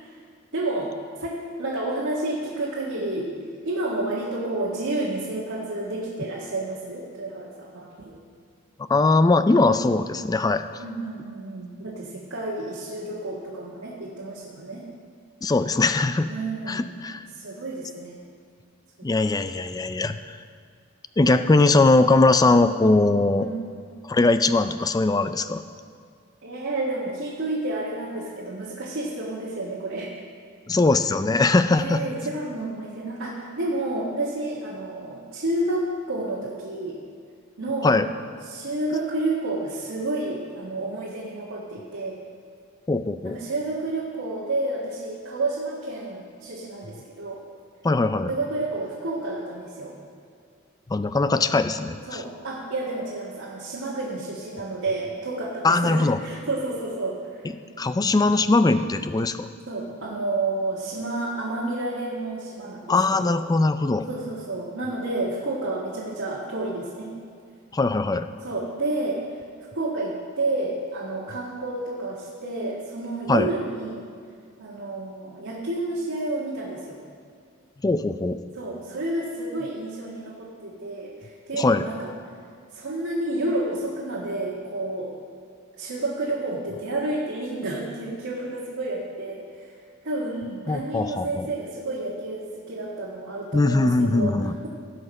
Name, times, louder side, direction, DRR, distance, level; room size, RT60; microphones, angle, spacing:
voice 1, 0.5-0.9 1.2-3.3 3.6-8.2 10.8-14.9 16.3-16.9 17.3-18.2 23.4-23.8 26.4-30.1 31.7-37.0 37.6-38.0 38.5-42.2 43.2-47.4 48.3-50.0 52.1-57.4 57.7-57.8 59.7-63.4 64.1-67.1 68.4-69.4 69.7-74.0 74.6-77.0 78.6-82.1 82.7-85.1 85.7-89.7 90.0-94.4, right 2 dB, 90° right, -7 dB, 1.6 m, -30 dB
voice 2, 8.9-10.7 15.4-16.3 16.7-17.2 19.0-20.4 21.2-23.5 24.0-25.6 30.7-32.0 37.8-38.1 42.9-43.4 47.8-48.3 50.9-52.2 55.6-56.2 57.8-59.5 62.9-64.1 67.7-68.3 73.3-73.5 77.8-78.4 81.6-81.9 90.7-91.5 93.5-94.6, left 3 dB, 20° left, 11 dB, 0.3 m, -21 dB
16.5 x 6.0 x 5.4 m, 2.2 s
head